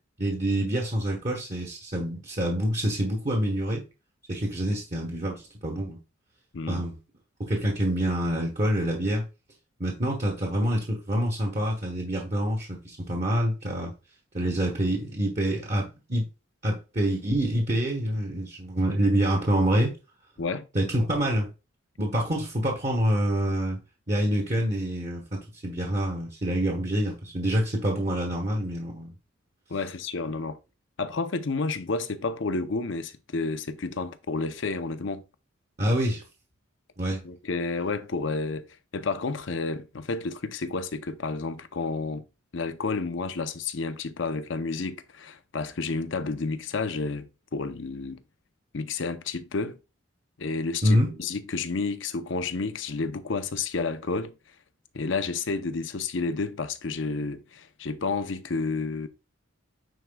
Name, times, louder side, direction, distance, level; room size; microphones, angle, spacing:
voice 1, 0.2-3.8 4.3-6.0 6.7-7.0 7.4-9.2 9.8-13.9 14.3-16.2 16.6-19.9 20.7-21.5 22.0-23.8 24.1-29.1 35.8-36.2 37.0-37.2 50.8-51.2, equal, 35° right, 1.2 m, -26 dB
voice 2, 29.7-30.6 31.0-35.2 37.2-38.6 38.9-42.2 42.5-48.2 48.7-49.8 50.4-54.3 54.9-59.1, left 4 dB, 65° left, 0.6 m, -30 dB
9.2 x 4.5 x 2.3 m
head